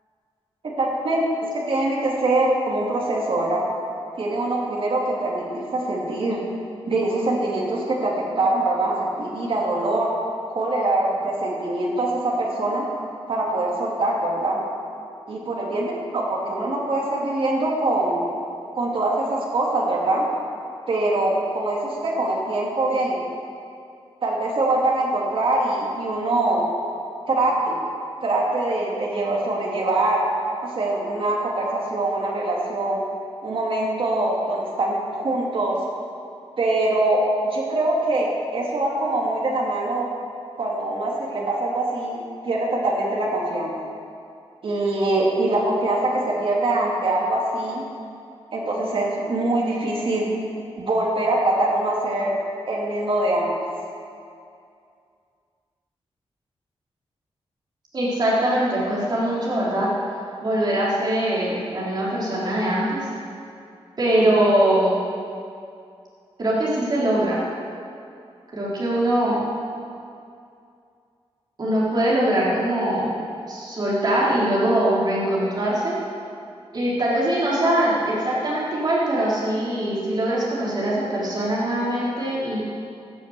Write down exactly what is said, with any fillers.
El talento es que tiene que ser como un proceso, ¿verdad? Tiene uno primero que permitirse sentir de esos sentimientos que te afectaron, ¿verdad? Sentir ira, dolor, cólera, resentimiento hacia esa persona para poder soltar, ¿verdad? Y por el bien de uno, porque uno no puede estar viviendo con, con todas esas cosas, ¿verdad? Pero como dice usted, con el tiempo, bien, tal vez se vuelvan a encontrar y, y uno trate, trate de, de llevar, sobrellevar, no sé, una conversación, una relación, un momento donde están juntos, pero yo creo que eso va como muy de la mano cuando uno así, le pasa algo así, pierde totalmente la confianza. Y, y la confianza que se pierde ante algo así, entonces es muy difícil volver a tratar uno a ser el mismo de antes. Exactamente, cuesta mucho, ¿verdad? Volver a ser la misma persona de antes, pero creo que sí se logra. Creo que uno, uno puede lograr como soltar y luego reencontrarse. Y tal vez sí no sea exactamente igual, pero sí, sí logras conocer a esa persona nuevamente y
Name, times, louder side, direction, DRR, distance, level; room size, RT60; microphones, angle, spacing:
voice 1, 0.6-1.3 1.5-3.7 4.2-6.4 6.9-10.1 10.5-12.9 13.3-14.6 15.3-18.3 18.7-20.3 20.9-23.2 24.2-26.7 27.3-27.7 28.2-30.2 30.6-33.0 33.4-35.8 36.6-40.1 40.6-42.2 42.4-43.7 44.6-47.8 48.5-50.3 50.8-52.3 52.7-53.5, right 2 dB, 60° right, -2 dB, 2.6 m, -23 dB
voice 2, 57.9-59.9 60.4-63.0 64.0-65.0 66.4-67.4 68.5-69.4 71.6-73.2 73.5-76.0 76.7-82.6, right 1 dB, 45° right, -7 dB, 4.0 m, -22 dB
14.0 x 7.5 x 8.3 m, 2.4 s
wide cardioid pair, 165°, 10 cm